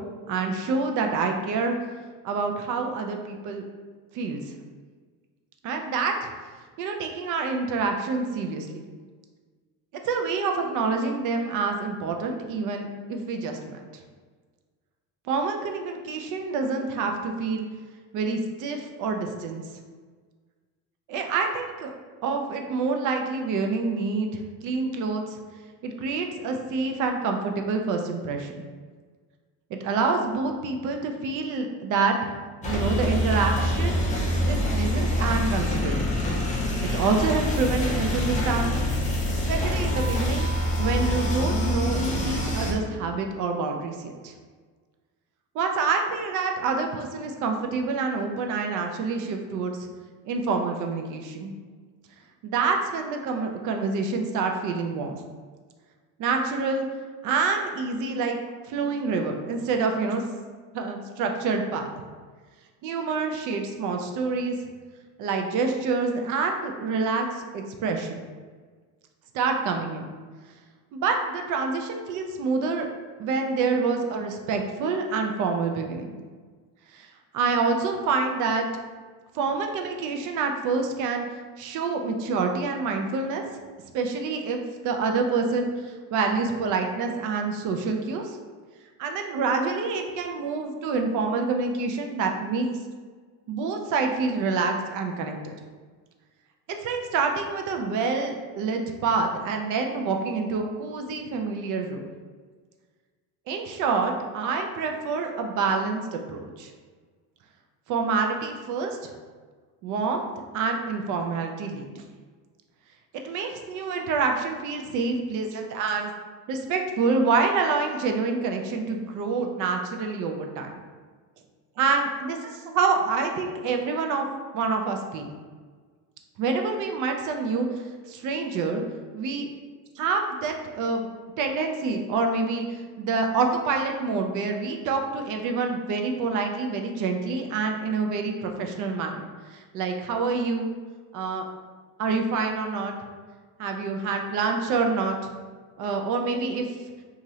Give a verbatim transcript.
and show that I care about how other people feels. And that, you know, taking our interactions seriously. It's a way of acknowledging them as important even if we just met. Formal communication doesn't have to feel very stiff or distant. I I think of it more likely wearing neat, clean clothes. It creates a safe and comfortable first impression. It allows both people to feel that, you know, the interaction is pleasant and considerate. It also helps prevent misunderstandings, especially in the beginning when you don't know each other's habit or boundaries yet. Once I feel that other person is comfortable and open, I naturally shift towards informal communication. That's when the com- conversation start feeling warm, natural, and easy, like flowing river instead of, you know, s- structured path. Humor, shared small stories, light gestures, and relaxed expression start coming in. But the transition feels smoother when there was a respectful and formal beginning. I also find that formal communication at first can show maturity and mindfulness, especially if the other person values politeness and social cues. And then gradually it can move to informal communication that makes both sides feel relaxed and connected. It's like starting with a well lit path and then walking into a cozy, familiar room. In short, I prefer a balanced approach. Formality first, warmth and informality later. It makes new interaction feel safe, pleasant, and respectful while allowing genuine connection to grow naturally over time. And this is how I think every one of one of us feel. Whenever we met some new stranger, we have that uh, tendency, or maybe the autopilot mode, where we talk to everyone very politely, very gently, and in a very professional manner. Like, how are you? Uh, are you fine or not? Have you had lunch or not? Uh, or maybe if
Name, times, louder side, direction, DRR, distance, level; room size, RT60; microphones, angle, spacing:
voice 1, 0.3-1.8 2.2-3.6 4.1-4.4 5.6-6.3 6.8-8.8 9.9-13.8 15.3-17.7 18.1-19.6 21.1-21.9 22.2-24.3 24.6-25.4 25.8-28.5 29.8-32.4 32.6-34.0 34.5-36.1 36.8-38.9 39.3-40.5 40.8-44.3 45.5-49.8 50.3-51.5 52.4-55.2 56.2-56.9 57.2-58.4 58.7-60.2 60.7-61.9 62.8-64.6 65.2-68.3 69.3-70.1 70.9-72.9 73.2-76.1 76.9-77.1 77.3-78.7 79.3-81.3 81.6-83.4 83.9-88.3 89.0-92.7 93.5-95.5 96.8-102.0 103.5-106.7 107.9-109.0 109.8-110.3 110.5-111.9 113.1-116.1 116.5-120.7 121.8-124.3 124.5-125.3 126.4-127.7 128.1-128.8 129.1-129.5 130.0-131.1 131.4-139.2 139.5-140.8 141.1-141.4 142.0-142.9 143.6-145.2 145.8-146.7, right 4 dB, 50° right, 4 dB, 0.4 m, -27 dB
sound 1, 32.6-42.7, left 1 dB, 20° left, 0.4 m, -25 dB
2.9 x 2.5 x 2.7 m, 1.5 s
cardioid pair, 140°, 40 cm